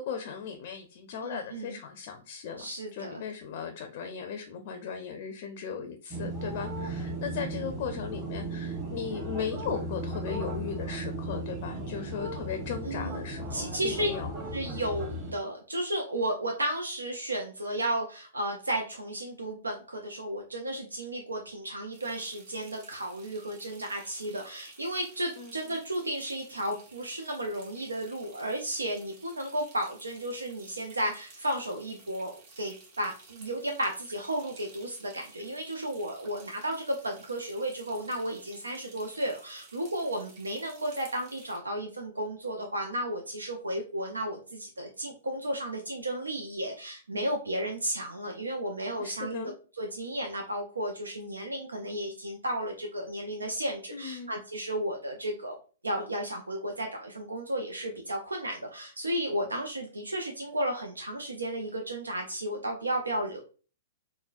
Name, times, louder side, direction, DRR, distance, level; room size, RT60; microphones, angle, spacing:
voice 1, 0.0-14.3 25.4-25.6 49.0-49.5 53.9-54.3, left 7 dB, 50° left, 6 dB, 0.4 m, -37 dB
voice 2, 1.2-1.8 2.6-3.2 12.8-13.2 13.5-14.1 14.5-49.5 49.8-55.6 55.8-63.4, right 1 dB, 90° right, 3 dB, 0.4 m, -33 dB
sound 1, 6.1-15.3, right 1 dB, 20° right, 1.4 m, -36 dB
sound 2, 21.9-41.6, right 3 dB, 45° right, 1.0 m, -54 dB
3.6 x 2.1 x 2.4 m, 0.37 s
hypercardioid pair, 115°, 0 cm